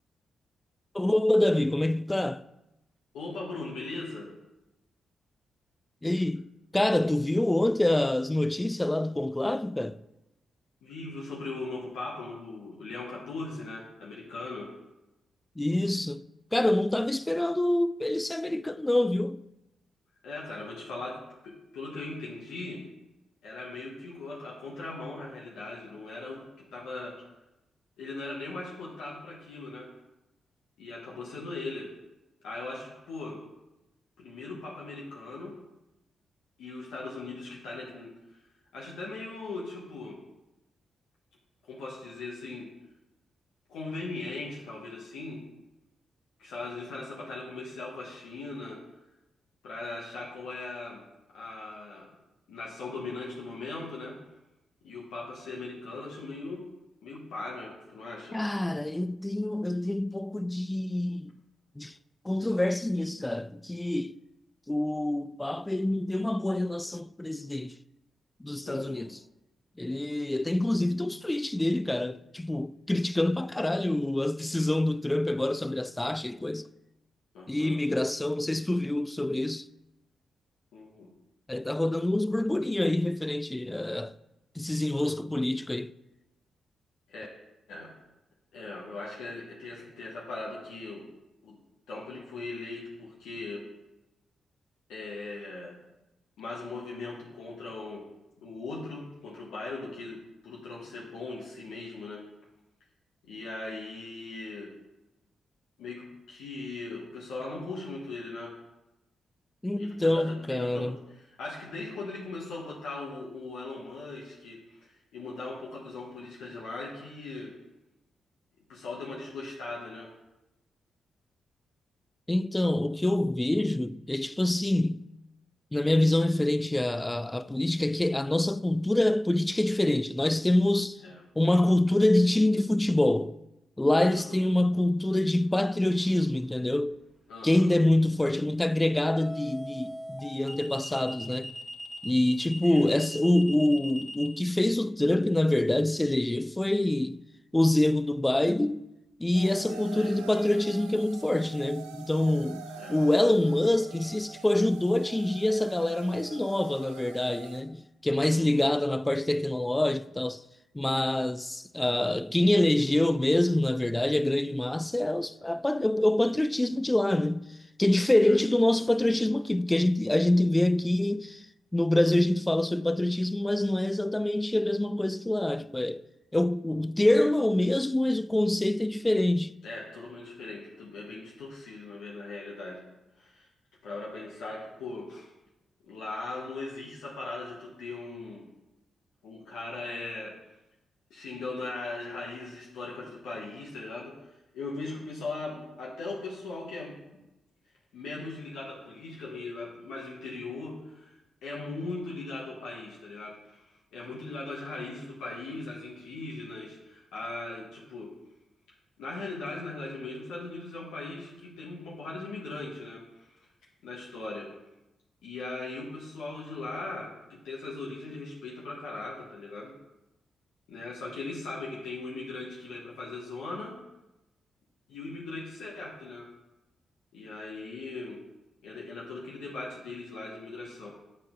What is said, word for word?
Opa, Davi, como é que tu tá? Opa, Bruno, beleza? E aí, cara, tu viu ontem as notícias lá do conclave, cara? Vivo sobre o novo Papa, o novo Leão quatorze, né? Americano. Isso. Cara, eu não tava esperando ele ser americano, não, viu? É, cara, eu vou te falar, que, p- pelo que eu entendi, era meio que a a contramão na realidade, não era o que tava. Ele não era nem mais cotado para aquilo, né? E acabou sendo ele. Aí eu acho que, pô, primeiro Papa americano e os Estados Unidos que tá, né? Acho até meio, tipo, como posso dizer assim, conveniente, talvez assim, que os Estados Unidos está nessa batalha comercial com a China para achar qual é a, a nação dominante do momento, né? E o Papa ser americano, acho meio, meio paga, tu não acha? Cara, eu tenho, eu tenho um pouco de, de controvérsia nisso, cara, porque o Papa ele não tem uma boa relação com o presidente dos Estados Unidos. Ele até inclusive tem uns tweets dele, cara, tipo, criticando pra caralho as decisões do Trump agora sobre as taxas e coisa. E Uhum, imigração, não sei se tu viu sobre isso. uhum. Aí tá rodando uns burburinhos aí referente a esses enroscos políticos aí. É, é, é, eu acho que é- tem, essa- tem essa parada que o, o Trump ele foi eleito porque é mais um movimento contra o, o outro, contra o Biden, do que por o Trump ser bom em si mesmo, né? E aí, meio que o pessoal não puxa muito ele, né? Ele foi Então, bastante. cara, Acho que desde quando ele começou a botar o, o Elon Musk e mudar um pouco a visão política de lá, que o pessoal deu uma desgostada, né? então, o que eu vejo é tipo assim, na minha visão referente à, à, à política, é que a nossa cultura política é diferente. Nós temos É. uma cultura de time de futebol. Lá eles têm Aham. uma cultura de patriotismo, entendeu? Que ainda é Aham. muito forte, é muito agregada de, de, de antepassados, né? E, tipo, Isso. essa, o, o, o que fez o Trump, na verdade, se eleger foi os erros do Biden e essa cultura de patriotismo que é muito forte, né? Então, o É. Elon Musk em si, tipo, ajudou a atingir essa galera mais nova, na verdade, né? Que é mais ligada na parte tecnológica e tal. Mas ah, quem elegeu mesmo, na verdade, a grande massa é, os- a pa- é o é o patriotismo de lá, né? Que é diferente do nosso patriotismo aqui, porque a gente, a gente vê aqui no Brasil a gente fala sobre patriotismo, mas não é exatamente a mesma coisa que lá. Tipo, é, é o, o termo é o mesmo, mas o conceito é diferente. É, totalmente diferente. É bem distorcido, na verdade, na realidade. Para pra pensar que, pô, lá não existe essa parada de tu ter um, um cara é, xingando as raízes históricas do país, tá ligado? Eu vejo que o pessoal, até o pessoal que é menos ligado à política, meio mais do interior, é muito ligado ao país, tá ligado? É muito ligado às raízes do país, às indígenas, a, tipo, na realidade, na realidade mesmo, os Estados Unidos é um país que tem uma porrada de imigrantes, né? Na história. E aí o pessoal de lá, que tem essas origens, respeita pra caraca, tá ligado? Né? Só que eles sabem que tem um imigrante que vem pra fazer zona e o imigrante certo, né? E aí entra entra todo aquele debate deles lá de imigração.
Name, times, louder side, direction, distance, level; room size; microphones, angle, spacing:
voice 1, 0.9-2.4 6.0-10.0 15.6-16.2 16.5-19.4 58.3-61.4 61.8-61.9 62.2-64.2 64.7-67.7 68.4-69.2 69.8-76.7 77.5-79.7 81.5-84.1 84.6-85.9 109.6-111.0 122.3-125.1 125.7-131.0 131.4-133.4 133.8-137.0 137.4-141.5 142.0-147.2 147.5-148.8 149.2-160.4 160.7-171.4 171.7-176.0 176.3-179.6, left 1 dB, 15° left, 0.3 m, -26 dB
voice 2, 3.1-4.3 10.8-14.7 20.2-22.9 23.4-26.4 26.7-27.2 28.0-29.9 30.8-31.9 32.4-33.4 34.2-35.6 36.6-38.1 38.7-40.2 41.7-42.7 43.7-45.4 46.4-48.8 49.6-51.0 51.3-52.1 52.5-54.2 54.8-56.6 57.0-58.4 68.6-69.1 77.3-77.8 80.7-81.1 87.1-87.3 87.7-87.9 88.5-91.0 91.4-91.6 91.9-93.6 94.9-95.7 96.4-98.0 98.4-102.2 103.2-104.7 105.8-108.6 109.8-110.9 111.4-117.5 118.7-120.1 131.0-131.2 134.1-134.4 137.3-137.7 142.6-142.8 149.6-150.2 152.8-153.0 158.3-158.7 168.1-168.4 179.6-182.8 183.2-183.5 183.8-185.3 185.8-188.5 189.2-190.3 191.1-194.1 194.5-197.0 197.9-208.1 209.0-213.3 213.8-214.5 215.2-219.7 220.7-223.8 224.9-226.3 227.1-228.2 228.6-230.9, left 3 dB, 75° left, 1.1 m, -39 dB
sound 1, 135.9-136.2 139.2-144.3, equal, 5° right, 1.5 m, -40 dB
sound 2, 149.3-157.6, right 7 dB, 90° right, 0.4 m, -46 dB
7.6 x 4.2 x 3.8 m
hypercardioid pair, 40°, 0 cm